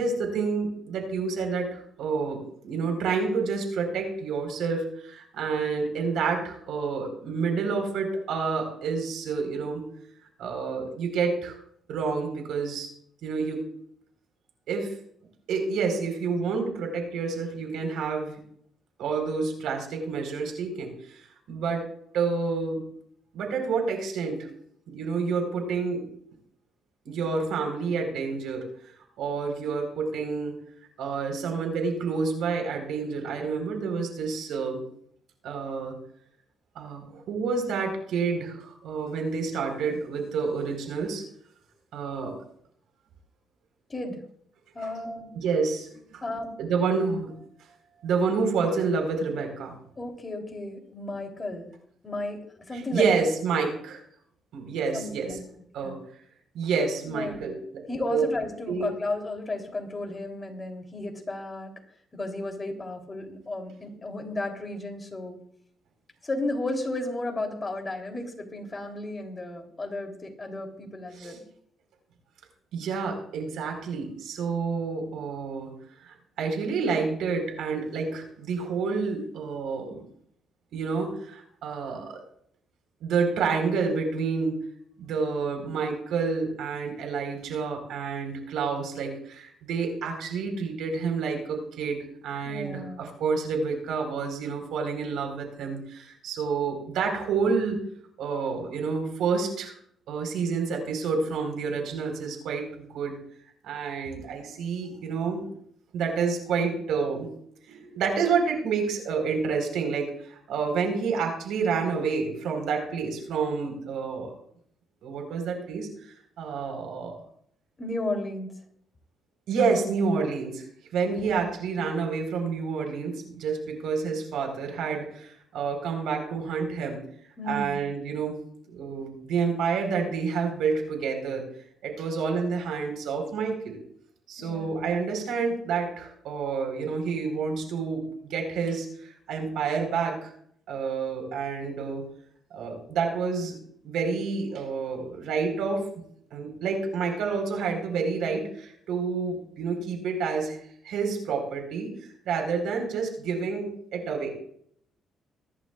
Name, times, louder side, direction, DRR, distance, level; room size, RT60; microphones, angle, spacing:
voice 1, 0.0-9.8 10.4-11.6 11.9-12.9 13.2-13.7 14.7-14.9 15.5-18.4 19.0-22.8 23.3-24.5 24.9-26.0 27.0-28.7 29.2-30.5 31.0-34.8 35.4-36.0 36.7-41.2 41.9-42.3 44.8-44.9 45.3-46.2 46.6-47.3 48.0-49.7 52.7-54.0 54.5-55.3 55.7-56.0 56.5-57.6 58.1-58.2 58.7-58.9 71.1-71.4 72.7-75.7 76.0-80.0 80.7-82.2 83.0-84.6 85.0-97.8 98.2-99.7 100.1-103.2 103.6-105.5 105.9-107.3 107.7-114.3 115.0-117.2 119.5-120.7 120.9-127.0 127.5-128.4 128.7-131.4 131.8-133.8 134.3-140.3 140.7-142.0 142.5-145.8 146.3-150.6 150.8-154.3, right 5 dB, 80° right, 3 dB, 4.2 m, -29 dB
voice 2, 43.9-44.2 44.7-45.4 46.2-46.6 50.0-51.7 52.0-53.2 54.9-55.4 55.8-56.0 57.1-57.5 57.9-61.7 62.1-65.4 66.2-71.4 92.4-93.1 117.8-118.5 121.1-121.3 127.4-127.8 134.4-134.9, left 2 dB, 25° left, 2 dB, 3.2 m, -34 dB
22.5 x 11.5 x 2.4 m, 0.66 s
cardioid pair, 90°, 0 cm